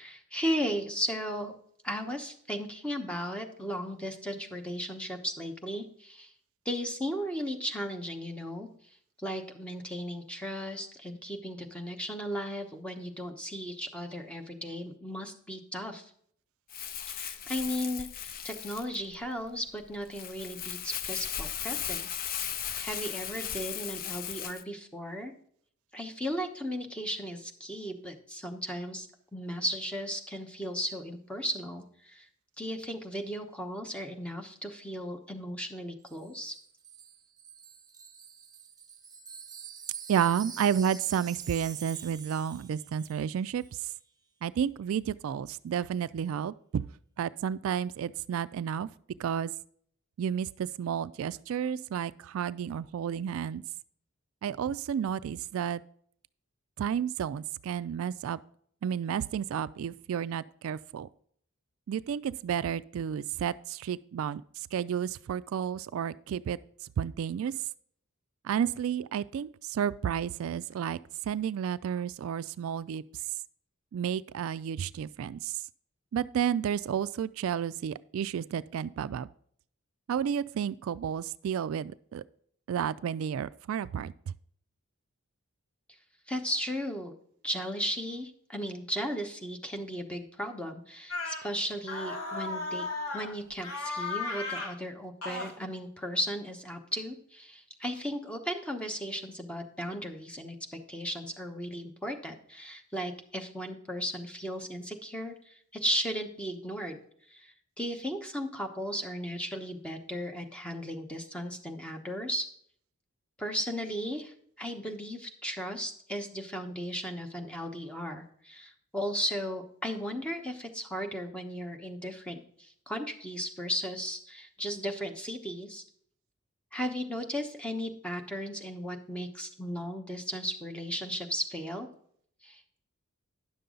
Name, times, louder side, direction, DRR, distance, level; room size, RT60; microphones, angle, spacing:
voice 1, 0.0-1.5 1.8-6.3 6.6-8.7 9.2-16.1 17.1-22.2 22.8-25.3 25.9-29.1 29.3-32.3 32.6-36.6 86.3-87.1 87.4-92.9 93.1-100.6 100.9-107.0 107.3-112.5 113.4-125.8 126.7-131.9 132.4-132.6, equal, 5° left, 3 dB, 1.0 m, -36 dB
Crumpling crinkling, 16.7-24.6, left 9 dB, 45° left, 0.5 m, -37 dB
Wind chime, 36.1-43.3 43.6-43.8, right 7 dB, 20° right, 0.9 m, -46 dB
voice 2, 40.1-43.6 44.4-46.8 47.2-48.9 49.2-49.5 50.2-53.6 54.4-55.8 56.8-58.4 58.8-61.1 61.9-64.4 64.7-66.6 67.0-67.5 68.4-71.0 71.3-73.0 73.9-75.6 76.1-79.3 80.1-82.2 82.7-84.1, right 8 dB, 70° right, 17 dB, 0.3 m, -31 dB
sound 1, 91.1-91.4 91.9-93.3 93.6-94.7 95.2-95.5, left 3 dB, 80° left, 2.2 m, -35 dB
10.5 x 6.8 x 3.8 m, 0.62 s
head